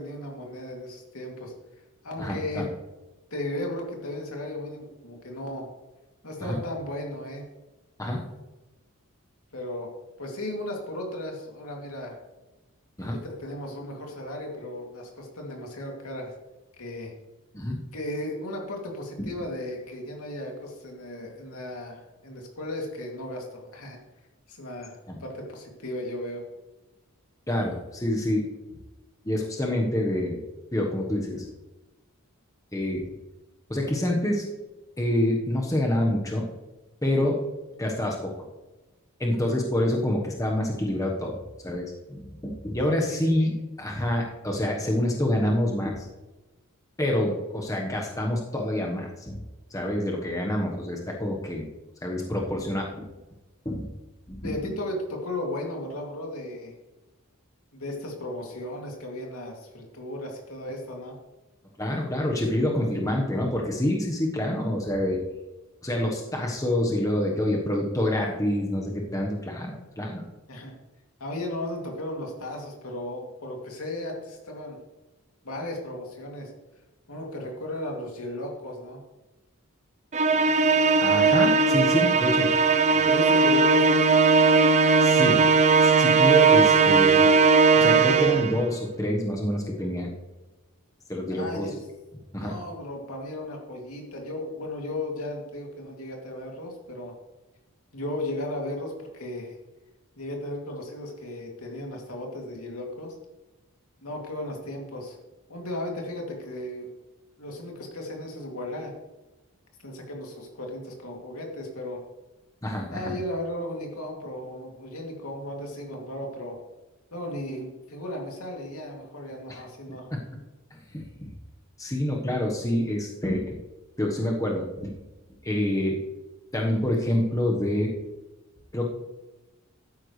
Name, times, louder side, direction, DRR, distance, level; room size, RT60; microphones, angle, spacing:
voice 1, 0.0-1.5 2.0-2.7 3.3-5.7 6.2-7.4 9.5-9.9 10.2-12.2 13.1-16.3 16.8-17.1 17.9-24.0 24.5-26.4 42.8-43.3 54.4-56.7 57.7-61.2 70.5-70.8 71.2-74.8 75.4-76.5 77.1-79.0 83.0-84.0 91.3-91.8 92.4-97.1 97.9-99.6 100.2-103.1 104.0-105.2 105.5-106.9 107.4-108.9 109.8-112.0 112.9-116.6 117.1-120.1, left 1 dB, 85° left, 0 dB, 2.7 m, -35 dB
voice 2, 2.2-2.6 6.4-6.6 8.0-8.3 13.0-13.2 17.5-17.8 25.1-25.2 27.5-28.5 29.2-30.4 30.7-31.4 32.7-33.1 33.7-34.5 35.0-36.5 37.0-37.4 37.8-38.3 39.2-41.3 41.6-46.1 47.0-49.4 49.7-51.7 52.0-53.1 53.6-53.9 54.3-54.4 61.8-65.2 65.8-70.2 81.0-82.5 85.0-85.4 85.8-87.3 87.8-90.1 91.1-91.7 92.3-92.5 112.6-113.1 119.5-119.6 120.1-120.2 120.7-121.3 121.8-123.6 124.0-124.9 125.4-126.0 126.5-127.9 128.7-128.8, left 1 dB, 15° left, 0 dB, 1.2 m, -27 dB
Musical instrument, 80.1-88.6, right 4 dB, 30° right, 0.6 m, -19 dB
12.0 x 9.9 x 3.3 m, 1.1 s
head